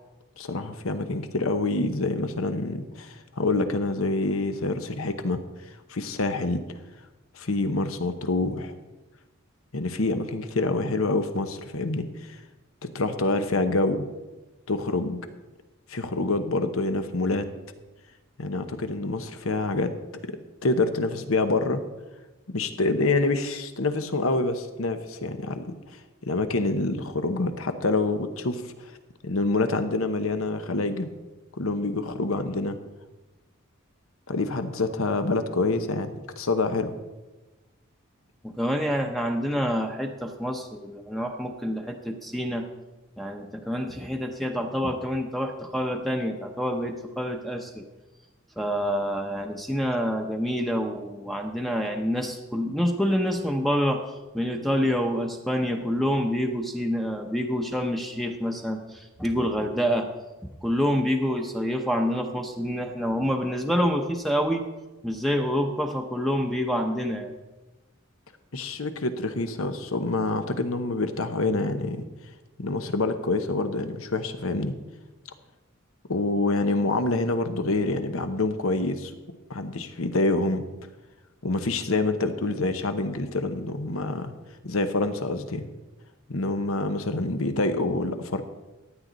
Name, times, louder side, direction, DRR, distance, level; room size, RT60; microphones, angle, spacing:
voice 1, 0.4-5.4 5.9-6.6 7.3-8.7 9.7-12.4 12.8-14.1 14.7-15.2 15.9-17.5 18.4-19.9 20.3-20.4 20.6-21.8 22.5-25.7 26.2-28.6 29.2-31.1 31.5-32.8 34.3-36.9 68.5-72.0 72.6-74.7 76.1-79.1 79.5-80.6 81.4-84.3 84.6-85.7 86.3-88.4, left 2 dB, 85° left, 9 dB, 1.0 m, -26 dB
voice 2, 38.4-42.7 43.2-47.8 48.6-60.1 60.4-64.6 65.0-67.3, equal, ahead, 3 dB, 0.7 m, -27 dB
15.5 x 10.0 x 4.0 m, 1.1 s
head